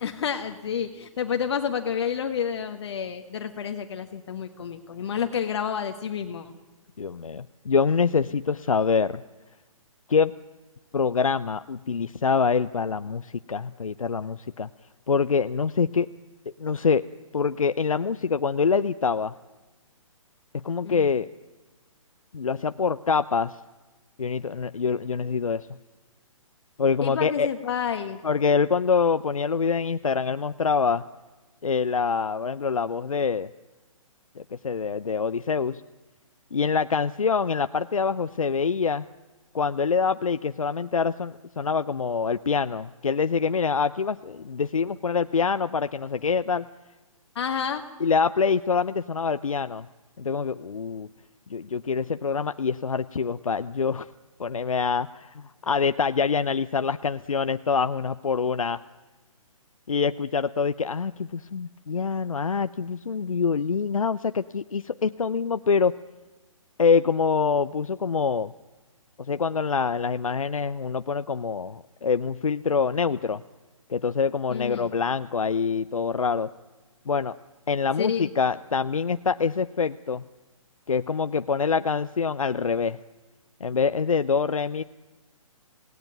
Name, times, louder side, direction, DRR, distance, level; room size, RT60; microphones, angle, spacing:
voice 1, 0.0-6.5 20.8-21.1 27.0-28.2 47.3-47.8 74.5-74.9 78.0-78.3, left 7 dB, 50° left, 6 dB, 1.5 m, -29 dB
voice 2, 7.0-9.2 10.1-10.3 10.9-14.7 15.1-16.1 16.6-17.0 17.3-19.3 20.5-21.3 22.3-23.6 24.2-25.7 26.8-27.5 28.2-31.0 31.6-33.5 34.4-35.8 36.5-39.1 39.5-46.7 48.0-49.9 50.2-51.1 51.5-54.1 54.4-58.8 59.9-65.9 66.8-68.5 69.3-73.4 73.9-76.5 77.1-77.4 77.7-80.2 80.9-83.0 83.6-84.8, left 5 dB, 75° left, 12 dB, 0.7 m, -25 dB
27.5 x 18.0 x 9.4 m, 1.2 s
figure-of-eight pair, 130°, 18 cm